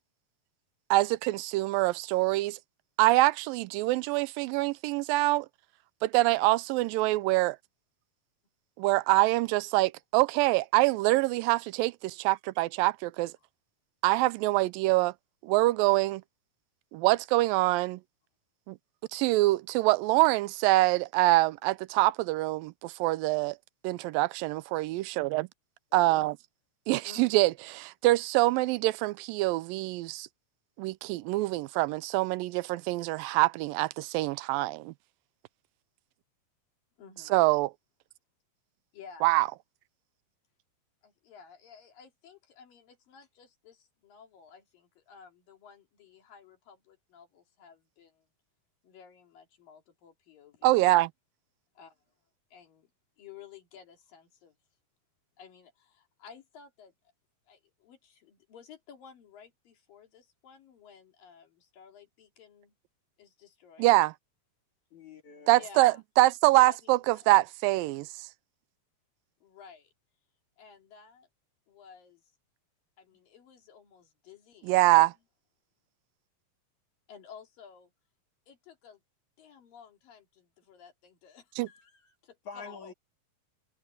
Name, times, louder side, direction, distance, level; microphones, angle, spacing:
voice 1, 0.9-2.6 3.0-5.5 6.0-7.6 8.8-13.3 14.0-15.1 15.4-16.2 16.9-18.0 18.7-18.8 19.1-23.6 23.8-25.5 25.9-26.4 26.9-30.3 30.8-34.9 37.3-37.7 39.2-39.5 50.6-51.1 63.8-64.1 65.5-68.1 74.6-75.1 81.6-81.7, right 19 dB, 90° right, 2.3 m, -25 dB
voice 2, 25.9-26.2 64.9-65.7 82.5-82.9, left 5 dB, 60° left, 4.2 m, -46 dB
voice 3, 37.0-37.4 38.9-39.3 41.0-48.2 48.8-51.0 51.8-51.9 52.5-52.9 53.2-54.5 55.4-56.9 57.5-62.7 63.2-63.9 65.5-66.0 66.8-67.3 69.4-69.9 70.6-71.3 71.7-72.2 73.0-75.1 77.1-77.9 78.5-79.0 79.4-82.9, left 7 dB, 80° left, 4.5 m, -54 dB
omnidirectional pair, 4.0 m